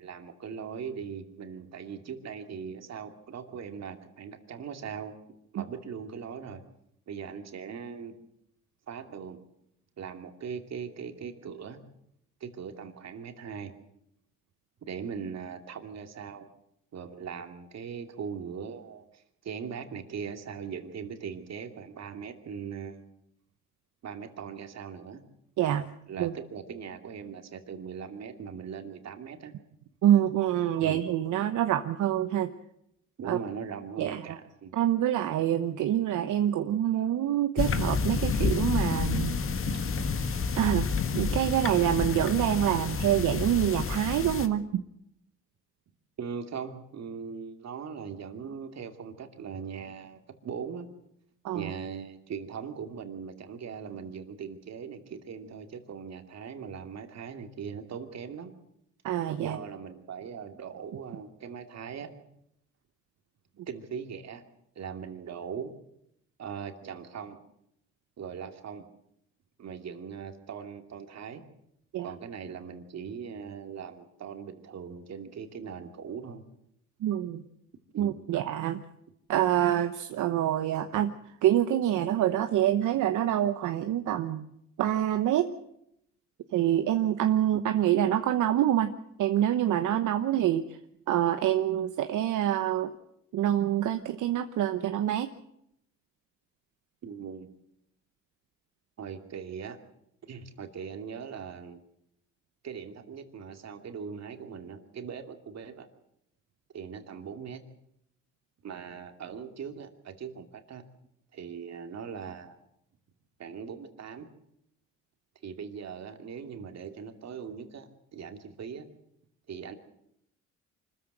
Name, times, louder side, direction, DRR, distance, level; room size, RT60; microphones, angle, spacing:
voice 1, 0.0-5.1 5.5-6.6 7.1-8.2 8.9-9.4 10.0-11.8 12.4-13.7 14.8-16.5 16.9-23.0 24.0-25.2 26.1-29.5 30.8-31.0 33.2-34.8 46.2-50.9 51.5-58.5 59.4-62.1 63.7-64.4 64.8-65.7 66.4-67.4 68.2-68.8 69.6-71.4 72.0-76.4 77.9-78.1 97.0-97.5 99.0-99.8 100.3-101.8 102.6-105.9 106.7-107.6 108.6-110.8 111.3-112.6 113.4-114.3 115.4-118.9 119.5-119.8, right 6 dB, 60° right, 6 dB, 2.7 m, -40 dB
voice 2, 30.0-32.5 33.2-33.4 34.0-34.2 34.7-39.4 40.6-40.9 41.1-44.8 51.4-51.7 59.0-59.6 71.9-72.1 77.0-77.4 78.0-78.8 79.3-81.1 81.4-84.5 84.8-85.5 86.5-88.9 89.2-90.8 91.1-92.9 93.3-95.3, right 11 dB, 80° right, 9 dB, 1.1 m, -26 dB
sound 1, 37.6-44.5, left 5 dB, 45° left, 1.8 m, -29 dB
25.0 x 14.5 x 7.8 m, 0.77 s
cardioid pair, 90°, 30 cm